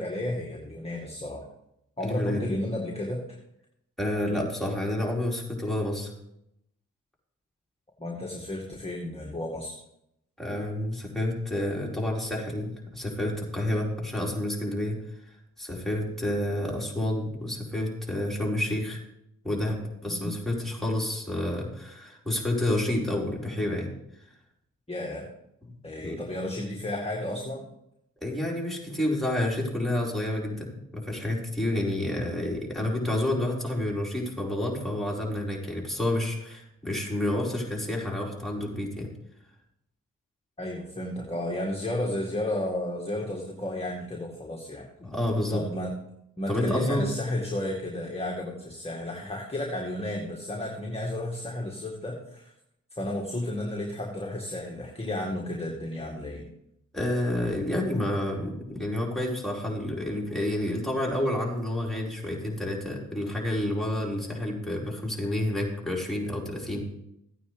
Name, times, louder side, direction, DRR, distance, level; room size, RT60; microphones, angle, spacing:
voice 1, 0.0-1.4 2.0-3.2 8.0-9.8 20.1-20.4 24.9-25.3 25.8-27.7 40.6-44.9 45.5-45.9 46.4-52.5 52.9-56.5, left 1 dB, 15° left, 0 dB, 2.1 m, -32 dB
voice 2, 2.0-2.5 4.0-6.1 10.4-15.0 15.6-19.0 19.4-23.9 26.0-26.2 28.2-39.1 45.0-45.6 46.5-47.1 56.9-66.8, left 1 dB, ahead, -2 dB, 5.0 m, -29 dB
16.0 x 9.2 x 3.4 m, 0.81 s
supercardioid pair, 45°, 35 cm